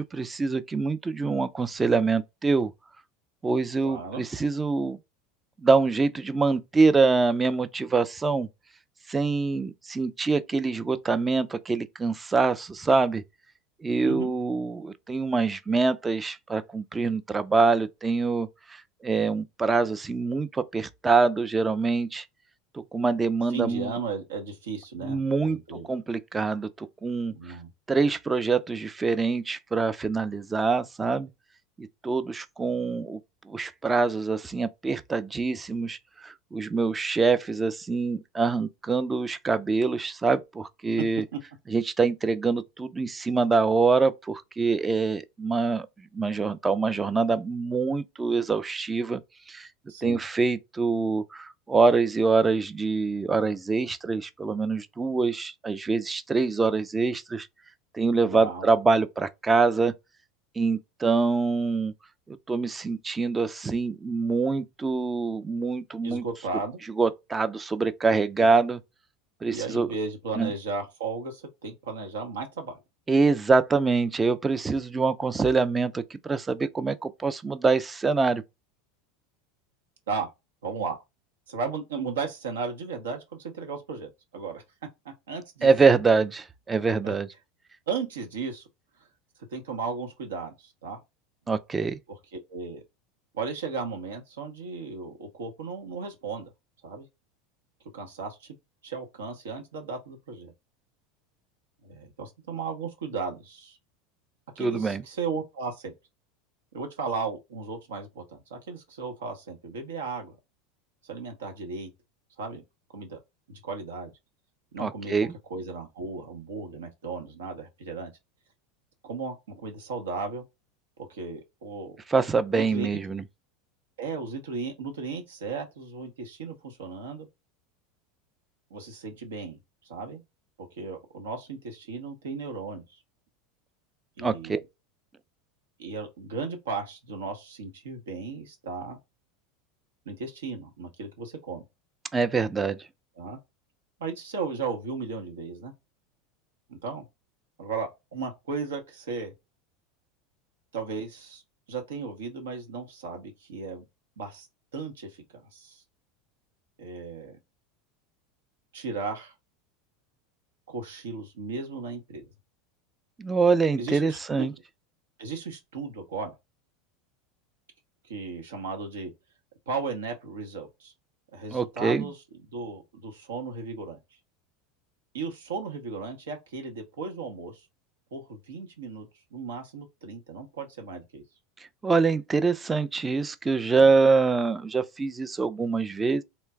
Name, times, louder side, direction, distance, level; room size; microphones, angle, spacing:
voice 1, 0.0-2.7 3.4-5.0 5.6-8.5 9.1-13.2 13.8-22.2 22.9-23.9 25.0-25.6 25.9-27.3 27.9-31.3 31.8-33.2 33.5-41.2 41.7-49.2 49.5-49.7 50.0-57.5 57.9-59.9 60.6-61.9 62.3-66.2 67.0-68.8 69.4-69.9 70.4-70.5 73.1-78.4 85.6-87.3 91.5-92.0 104.6-105.0 114.8-115.3 122.1-123.2 134.2-134.6 142.1-142.8 163.2-164.5 171.5-172.1 181.8-186.2, right 4 dB, 20° right, 0.4 m, -25 dB
voice 2, 3.8-4.2 14.0-14.3 23.5-25.9 27.3-27.7 41.0-41.1 41.3-41.4 49.9-50.2 58.3-58.7 66.0-66.8 68.4-68.5 69.5-72.8 80.1-80.3 80.6-81.0 81.5-84.6 85.0-85.7 87.0-87.1 87.9-88.7 89.5-91.0 92.5-92.8 93.3-96.5 96.8-97.1 97.9-98.6 98.8-100.5 101.8-103.8 104.5-105.9 106.7-110.4 111.0-111.9 112.4-112.6 112.9-113.2 113.5-114.1 114.7-118.1 119.0-120.4 121.1-122.0 122.5-123.0 124.0-127.3 128.7-129.6 129.8-130.2 130.6-133.0 134.2-134.6 135.8-139.0 140.1-141.7 143.2-143.4 144.0-145.7 146.7-147.1 147.6-149.3 150.7-151.4 151.7-153.8 154.2-154.5 154.7-155.8 156.8-157.4 158.7-159.3 160.7-162.2 163.8-164.5 165.2-166.3 168.0-169.1 169.7-170.9 171.3-172.2 172.5-174.0 175.1-177.7 178.1-181.2 183.7-183.9, right 4 dB, 80° right, 0.8 m, -35 dB
3.0 x 2.2 x 3.3 m
hypercardioid pair, 85°, 0 cm